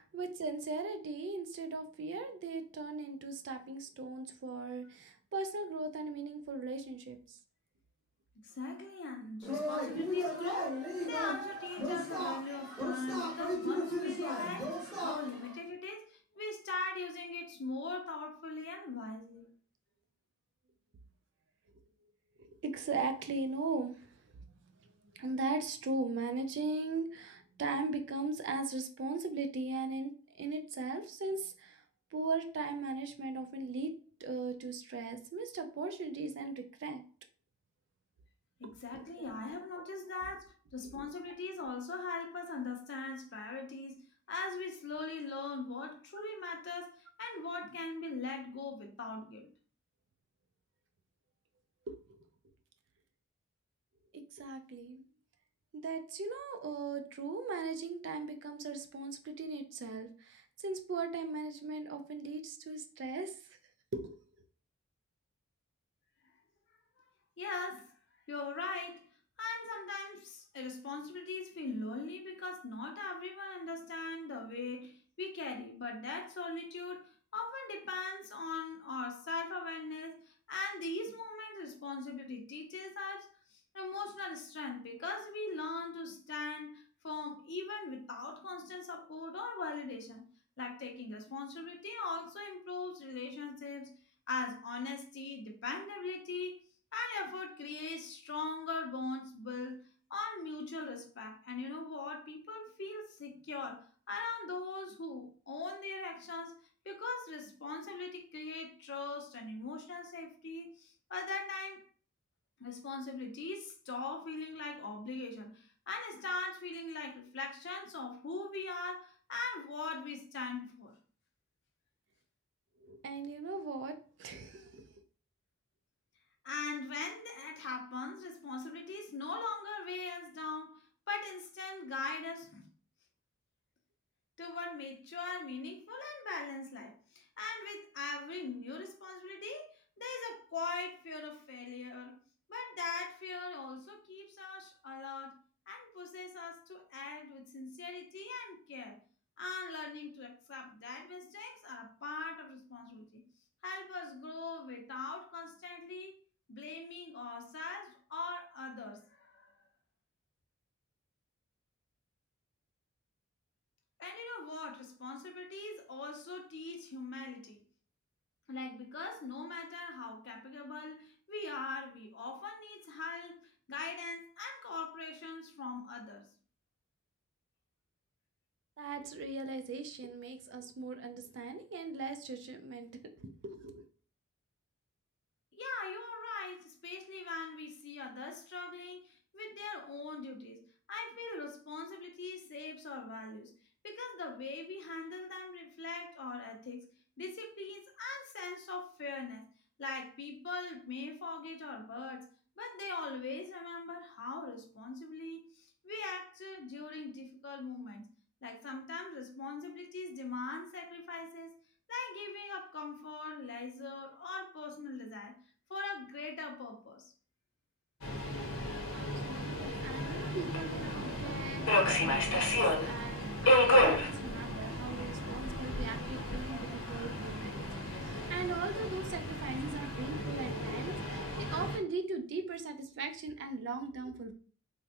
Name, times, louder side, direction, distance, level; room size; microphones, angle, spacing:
voice 1, 0.0-7.4 22.4-24.1 25.1-30.1 30.4-31.8 32.1-33.9 34.2-37.0 39.7-39.8 51.9-52.2 54.1-55.0 55.7-63.3 63.9-64.2 122.8-124.8 178.8-182.9 183.2-183.8 218.9-234.3, right 3 dB, 55° right, 0.3 m, -39 dB
voice 2, 8.4-19.5 38.6-44.0 44.3-49.5 67.4-67.9 68.3-69.1 69.4-83.3 83.7-90.2 90.6-93.9 94.3-96.6 96.9-99.8 100.1-106.6 106.9-111.8 112.6-120.9 126.4-132.6 134.4-142.2 142.5-145.4 145.7-149.0 149.4-153.2 153.6-156.2 156.5-159.5 164.0-167.6 168.5-176.3 185.5-193.5 193.8-196.9 197.2-199.5 199.8-202.3 202.6-208.1 208.4-211.5 211.9-215.4 215.7-217.1, left 3 dB, 55° left, 0.5 m, -41 dB
Yell / Cheering, 9.4-15.5, left 1 dB, ahead, 0.9 m, -37 dB
Subway metro underground, 218.0-231.8, left 1 dB, 85° left, 0.8 m, -32 dB
3.4 x 2.1 x 2.7 m
head